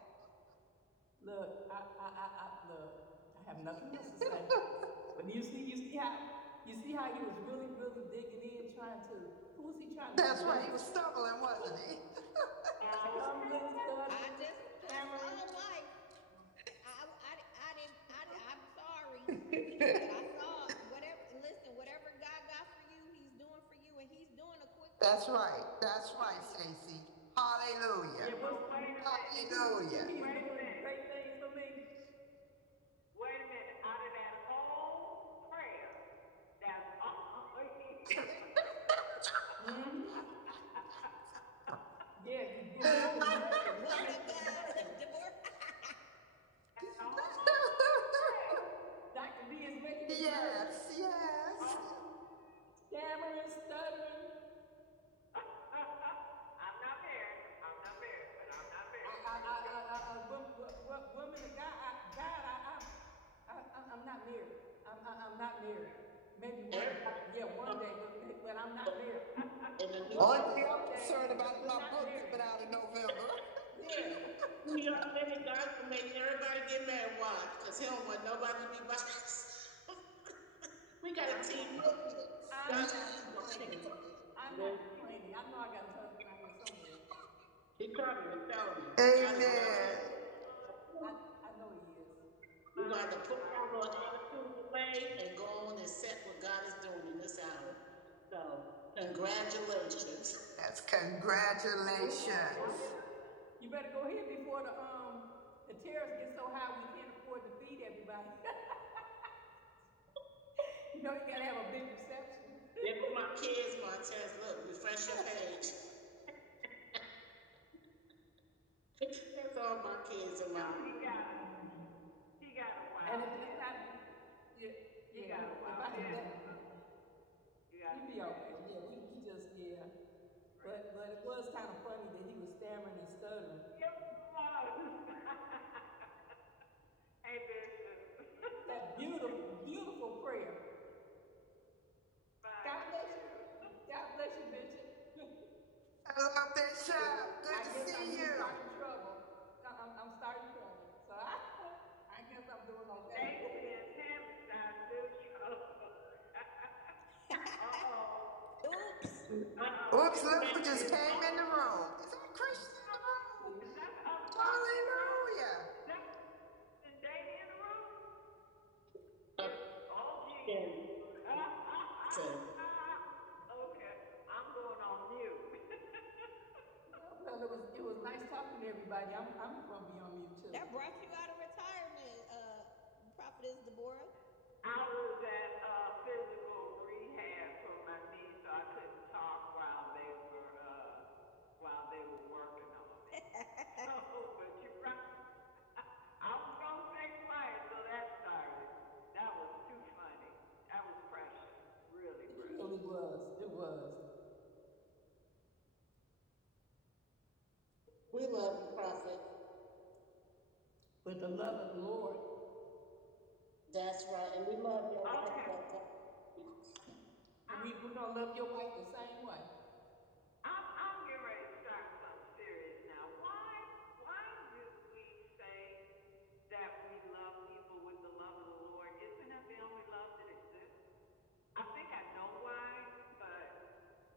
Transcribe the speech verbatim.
Look, I, I, I, I, look, I have nothing else to say. But you see, you see how, you see how he was really, really digging in, trying to, who was he trying to? That's right, he was stumbling, wasn't he? I just, I'm all life. I, I, I didn't, I, I'm sorry, but I saw whatever. Listen, whatever God got for you, He's doing for you, and He's doing a quick. That's right. That's right, Stacey. Hallelujah. Yeah, well, Hallelujah. He's doing great things for me. Wait a minute. Out of that whole prayer, that's all. Yeah, you did. Doctor B is making it. Yes, yes. Stammering, stuttering. I'm not married. I'm not married, but I'm not married. I, I, I, I, I, woman of God, I, God, I, I, I, I'm not married. I'm, I, I'm not married. Maybe one, yeah, one day, but, but I'm not married. Only I'm concerned about my book coming out in November. Yeah. New York City, God can make everybody get married. Why? Because He don't want nobody to be by himself. We got a team. I'm not complaining. I'm not complaining. I know I got a husband out here somewhere. He's trying to tell me. Amen. I, I know He is. We're going to have to put our little attitude away and go on and accept what God is doing in this hour. So, congratulations. That's congratulations. You better go ahead before the um the tariffs get so high we can't afford to feed everybody. You know you gotta have a big reception. They put my kids, Montez. Look, refresh your page. That's all my kids are mine. He got, he got a wild. And if it's not, yeah, you got a wild. He'd be okay. Yeah, he, he just yeah. But but it was kind of funny that he was stammering and stuttering. Yep. Hey, Bishop. That beautiful, beautiful prayer. Bye. God bless you. God bless you, Bishop. Hello, Bishop. Good I to see I'm you. Starting trouble. I'm, I'm starting trouble. So I, I guess I'm doing okay. Thank you. Tammy started trouble. Uh-oh. Oops. Uh-oh. Oops, look who just came in the room. Is that Christian in the room? Hallelujah. Is Danny in the room? Oh, geez. Okay, I'm going on mute. Well, it was it was nice talking to everybody. I'm I'm going to be on mute too. That brought you out of retirement, uh, Prophetess Deborah. I was at uh, physical rehab for my knee, so I couldn't talk while they were uh, while they were working on it. Oh, but you're right. I was gonna stay quiet till that started. That was too funny. That was precious, really precious. It really was. It was. We love you, Prophet. With the love of the Lord. That's right, and we love your wife. Okay. And we, we're going to love your wife the same way. I'm, I'm getting ready to start something serious now. Why, why do we say that we love people with the love of the Lord? Isn't that the only love that exists? I think I know why, but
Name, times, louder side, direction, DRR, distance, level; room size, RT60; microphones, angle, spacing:
voice 1, 1.2-2.9 3.3-4.5 5.2-6.2 6.6-10.7 11.6-11.8 13.1-14.4 14.8-15.4 28.1-31.8 39.6-40.4 42.2-44.9 49.1-50.7 52.9-54.3 59.0-62.8 63.5-64.5 64.8-66.0 66.4-69.3 70.0-72.8 73.7-74.2 81.2-81.7 82.5-83.9 84.4-87.0 89.4-90.3 91.0-91.2 91.4-92.1 101.8-103.1 103.6-105.2 105.7-109.4 110.6-113.4 123.0-123.8 124.5-124.8 125.1-126.3 127.9-129.9 130.6-133.6 138.7-140.6 142.6-143.3 143.6-145.3 147.5-149.2 149.6-151.8 152.1-153.7 163.4-163.7 171.7-171.8 177.0-181.2 202.4-203.9 211.0-212.2 217.5-219.5, right 1 dB, 15° right, 3 dB, 1.1 m, -47 dB
voice 2, 4.2-4.6 10.1-12.0 12.3-12.7 18.3-18.4 19.3-20.0 25.0-27.0 27.4-28.3 29.0-30.1 38.1-39.8 40.1-40.2 41.7-41.8 42.8-44.1 46.8-46.9 47.2-48.6 50.1-51.6 70.2-70.8 71.1-72.0 72.3-73.4 74.7-74.8 81.7-82.1 82.7-83.2 83.5-83.6 86.8-87.0 89.0-90.2 100.6-102.6 115.1-115.2 146.2-147.6 147.9-148.5 159.3-159.5 159.9-163.5 164.4-165.7, right 5 dB, 75° right, 11 dB, 0.5 m, -35 dB
voice 3, 12.8-13.9 28.4-29.4 30.2-30.9 33.1-35.1 35.5-36.0 36.6-38.2 38.6-38.7 39.5-39.6 40.1-41.1 42.8-43.1 46.8-48.6 51.6-51.8 55.3-56.2 56.6-59.7 69.4-69.7 74.9-75.0 81.5-81.6 84.9-85.0 89.7-89.9 90.2-90.8 92.0-92.2 92.8-93.1 93.4-94.2 97.6-97.8 100.1-100.2 102.2-102.9 117.7-117.8 120.5-121.9 122.4-123.9 125.1-126.6 127.7-128.4 130.5-130.8 133.8-136.1 137.2-138.7 139.2-139.3 142.4-143.3 143.6-143.7 153.1-155.1 155.4-156.9 157.6-158.3 159.6-160.1 160.7-161.2 162.3-162.4 162.8-163.2 163.6-165.3 165.9-166.0 166.8-167.9 169.4-169.6 169.9-170.7 171.1-172.2 172.6-173.0 173.5-174.0 174.3-176.3 177.8-178.1 184.6-191.0 191.6-193.1 193.9-194.9 196.2-198.7 199.1-200.3 200.7-202.6 211.5-211.6 215.0-215.5 217.5-217.7 220.4-223.7 224.0-225.8 226.5-230.7 231.5-233.5, left 2 dB, 55° left, 4 dB, 1.1 m, -45 dB
voice 4, 14.1-14.5 14.8-15.9 16.7-19.3 20.0-25.2 26.2-26.6 43.8-45.9 157.1-157.8 158.6-158.9 180.5-182.7 183.0-184.1 193.1-193.9, left 5 dB, 35° left, 9 dB, 0.4 m, -48 dB
sound 1, 57.8-58.0 58.5-58.6 59.2-59.4 59.9-60.2 60.7-60.8 61.3-61.5 62.1-62.2 62.8-62.9, left 2 dB, 75° left, 2.6 m, -59 dB
voice 5, 66.7-67.1 67.7-67.8 68.9-69.0 69.8-70.4 73.9-74.1 74.6-80.0 80.2-80.3 81.0-81.7 82.1-82.2 82.7-82.9 83.3-84.0 84.5-85.1 87.8-90.0 90.9-91.1 92.8-97.7 98.3-98.6 98.9-100.4 112.8-115.7 119.0-120.7 147.0-147.6 159.6-159.7 160.2-161.2 169.4-169.5 170.5-170.9 172.1-172.4 208.1-209.2 213.7-215.8 216.4-216.9, right 3 dB, 30° right, 5 dB, 0.9 m, -42 dB
12.5 x 10.5 x 4.9 m, 3.0 s
head